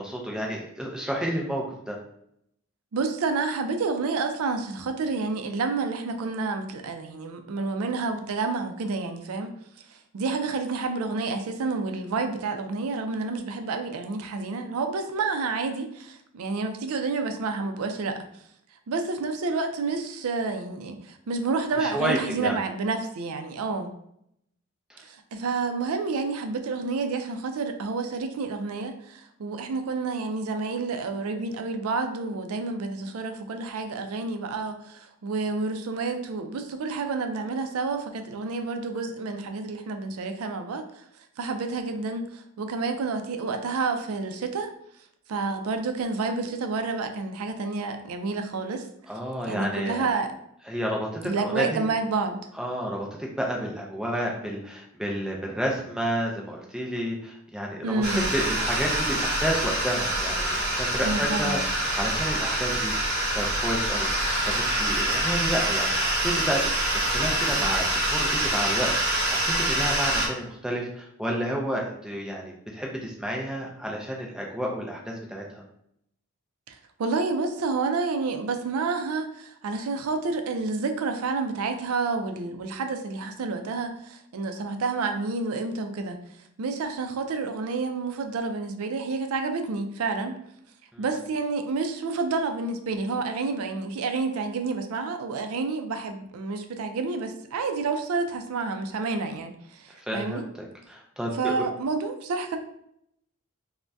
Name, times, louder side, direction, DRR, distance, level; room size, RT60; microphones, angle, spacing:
voice 1, 0.0-2.0 21.8-22.6 24.9-25.0 49.1-50.0 50.7-51.1 51.4-51.9 52.6-58.0 58.3-61.6 61.9-66.6 66.9-75.6 90.9-91.0 100.1-101.7, equal, 5° right, -1 dB, 0.3 m, -31 dB
voice 2, 2.9-9.5 10.1-18.2 18.9-23.9 25.0-40.8 41.4-44.7 45.3-48.8 49.4-50.3 51.2-52.4 57.8-58.2 61.0-61.6 76.7-86.2 86.6-90.3 91.0-100.4 101.3-102.6, right 4 dB, 80° right, 7 dB, 0.4 m, -29 dB
sound 1, 58.0-70.3, right 1 dB, 50° right, 0.8 m, -26 dB
2.6 x 2.1 x 3.3 m, 0.73 s
head